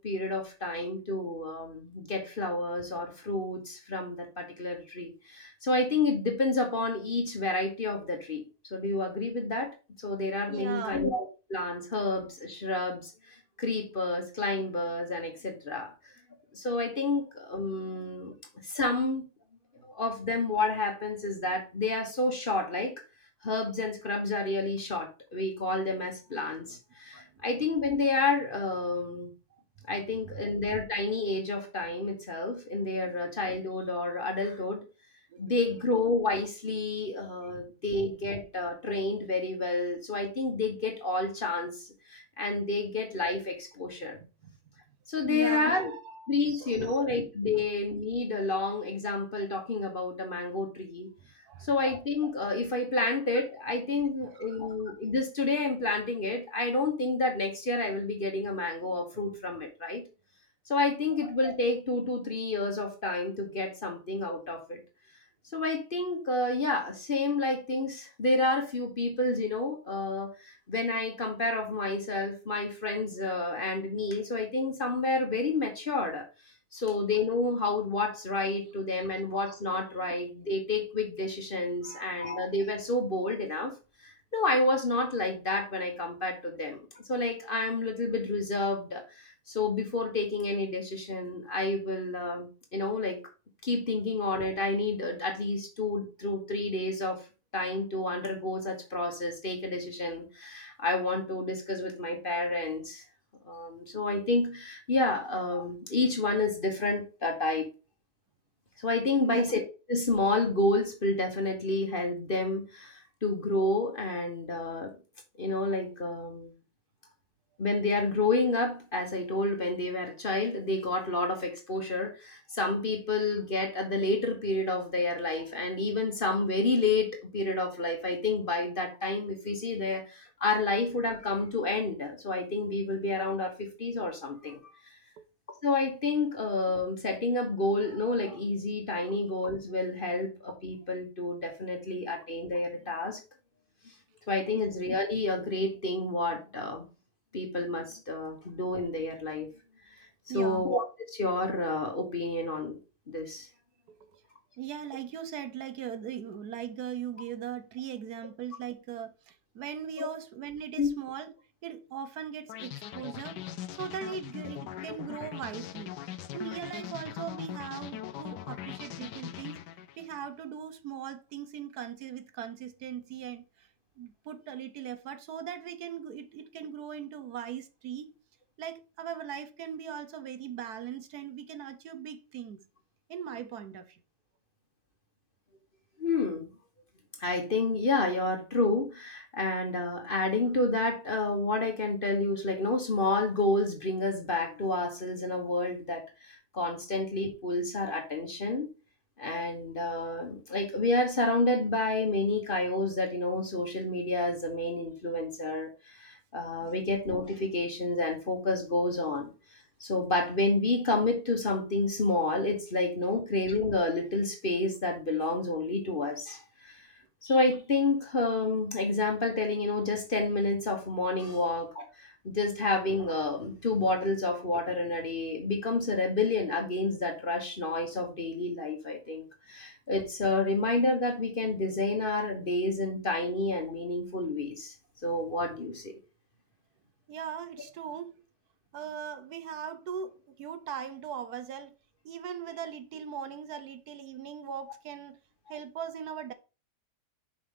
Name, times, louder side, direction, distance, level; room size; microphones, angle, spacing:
voice 1, 0.0-9.7 10.0-15.9 16.5-18.3 18.6-19.2 19.8-22.9 23.4-29.3 29.9-34.8 35.4-44.2 45.1-45.9 46.3-51.1 51.6-60.1 60.7-64.8 65.5-76.3 76.7-83.7 84.0-93.2 93.6-97.3 97.5-103.0 103.5-107.7 108.8-109.6 109.9-114.9 115.4-116.5 117.6-134.6 135.6-143.2 144.3-146.8 147.3-149.5 150.0-150.1 150.3-152.8 153.1-153.5 160.0-160.1 160.8-160.9 186.0-186.5 187.2-198.7 199.2-216.9 217.2-234.7 235.0-235.9, left 2 dB, 35° left, 1.2 m, -30 dB
voice 2, 10.5-11.0 19.7-19.8 26.7-26.8 29.5-29.6 29.9-30.4 33.1-33.2 35.3-35.6 37.5-37.7 44.4-44.6 45.2-47.2 47.5-47.6 51.5-51.8 54.2-54.6 81.8-82.2 109.2-109.5 135.2-135.3 144.5-144.7 150.3-150.7 153.9-154.2 154.6-161.3 161.6-163.4 163.7-166.0 166.3-169.6 170.0-173.7 174.0-178.1 178.6-182.7 183.1-184.0 206.6-206.7 221.3-221.4 237.1-238.2 238.7-241.7 242.0-245.2 245.5-246.3, right 9 dB, 75° right, 1.3 m, -39 dB
sound 1, 162.5-170.2, left 12 dB, 90° left, 1.2 m, -41 dB
6.7 x 5.1 x 3.7 m
omnidirectional pair, 1.7 m